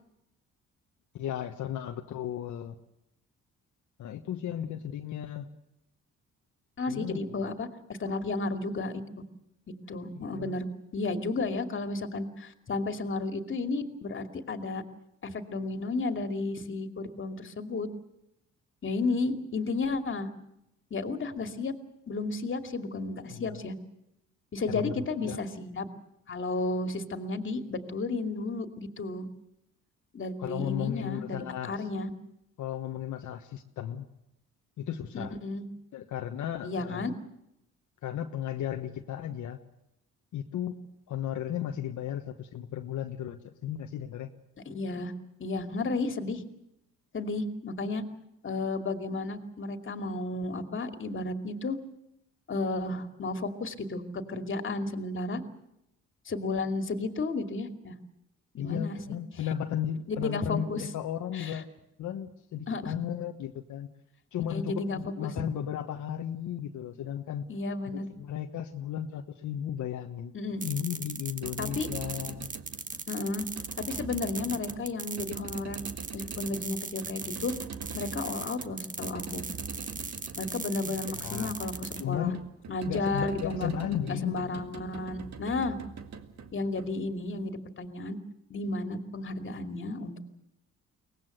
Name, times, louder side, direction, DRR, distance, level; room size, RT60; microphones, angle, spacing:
voice 1, 1.1-2.8 4.0-5.5 6.9-7.4 10.1-10.6 23.3-23.6 24.7-25.4 30.4-31.9 32.6-34.0 34.8-35.4 35.9-37.1 38.0-39.6 40.3-40.8 41.1-44.3 58.6-61.6 62.0-63.9 64.3-67.4 67.9-70.3 70.6-72.5 80.8-81.5 82.0-82.4 82.9-84.5, left 10 dB, 75° left, 3 dB, 1.4 m, -35 dB
voice 2, 6.8-7.7 8.0-9.0 9.9-10.7 10.9-14.8 15.2-17.9 18.8-20.3 20.9-21.7 22.1-23.7 24.5-25.9 26.3-29.3 30.1-32.1 35.1-35.7 36.6-37.1 44.7-45.1 45.4-46.4 47.1-48.0 48.4-51.8 52.5-55.4 56.3-58.0 58.5-59.0 60.1-60.8 61.3-61.6 62.7-62.9 64.5-65.3 67.5-68.1 70.3-70.6 71.6-71.9 73.1-73.5 73.8-75.8 76.1-77.5 77.9-79.4 80.4-82.3 82.7-83.7 84.1-85.8 86.5-88.2 88.5-90.2, left 3 dB, 40° left, 6 dB, 2.6 m, -33 dB
sound 1, 70.6-82.0, right 4 dB, 25° right, 1.3 m, -39 dB
sound 2, 71.2-87.4, right 6 dB, 65° right, 2.0 m, -43 dB
23.5 x 19.0 x 8.0 m, 0.81 s
cardioid pair, 90°, 30 cm